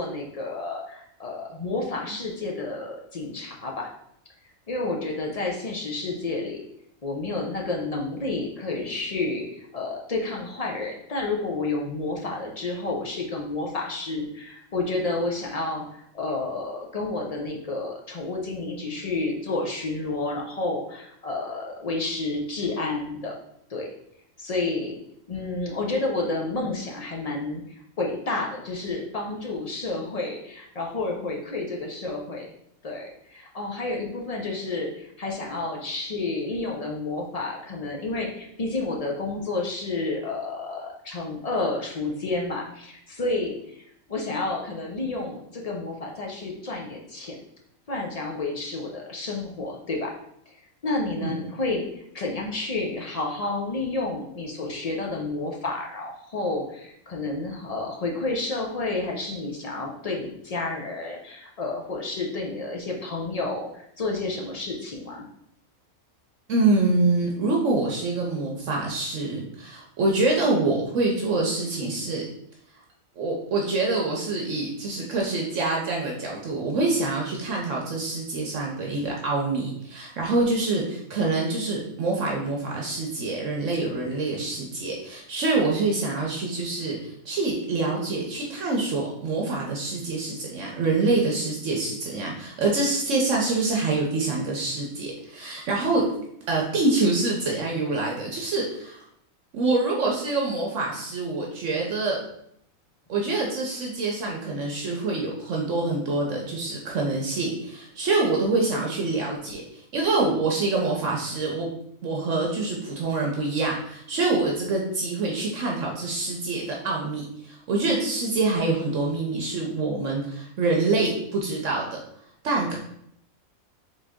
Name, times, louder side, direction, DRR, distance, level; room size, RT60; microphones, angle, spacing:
voice 1, 0.0-3.9 4.7-6.6 7.0-23.4 23.7-23.9 24.4-25.0 25.3-32.5 32.8-47.4 47.9-50.1 50.5-65.2, left 2 dB, 50° left, 0 dB, 0.4 m, -30 dB
voice 2, 66.5-72.2 73.2-96.0 96.5-99.0 99.5-102.2 103.1-111.7 112.0-122.0 122.4-122.8, right 3 dB, 65° right, -1 dB, 1.0 m, -26 dB
3.8 x 3.7 x 3.5 m, 0.74 s
omnidirectional pair, 1.4 m